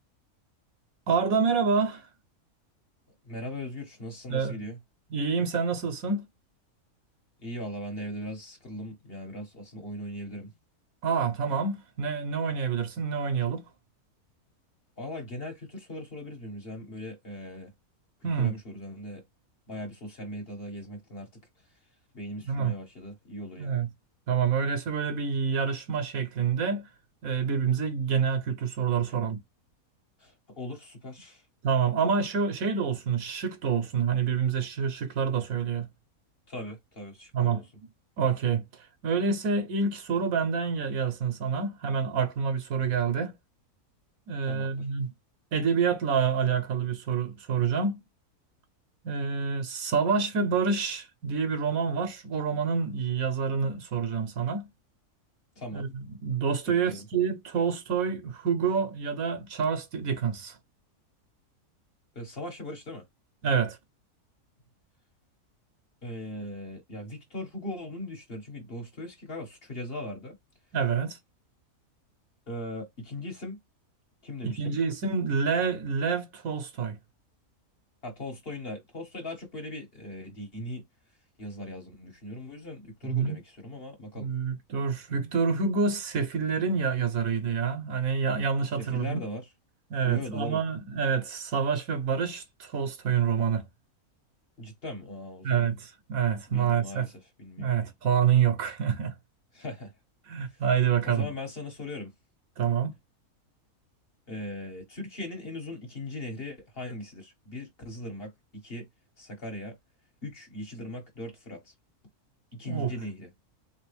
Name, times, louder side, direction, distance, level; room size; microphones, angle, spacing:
voice 1, 1.1-2.1 4.3-4.6 5.1-6.3 11.0-13.6 18.2-18.6 22.5-22.7 23.6-23.9 24.3-26.9 27.2-29.4 31.6-35.9 37.3-37.6 38.2-43.3 44.3-45.1 45.5-48.0 49.0-54.7 55.7-60.6 63.4-63.8 70.7-71.2 74.4-77.0 83.0-83.4 84.2-89.2 89.9-93.7 95.4-97.1 97.6-99.1 100.3-101.3 102.6-102.9 112.6-112.9, right 6 dB, 70° right, 1.3 m, -27 dB
voice 2, 3.3-4.8 7.4-10.5 15.0-17.7 18.2-19.2 19.7-21.3 22.1-23.8 30.2-31.4 36.5-37.6 44.5-44.9 55.6-55.9 56.7-57.0 62.1-63.0 66.0-70.4 72.5-73.6 74.2-74.8 78.0-80.8 81.4-84.3 88.8-89.5 90.0-90.6 94.6-95.7 96.5-97.1 97.4-97.7 99.5-99.9 101.1-102.1 104.3-108.3 108.6-108.9 109.2-109.8 110.2-111.7 112.5-113.3, left 1 dB, 40° left, 1.8 m, -39 dB
3.9 x 3.3 x 3.4 m
omnidirectional pair, 1.5 m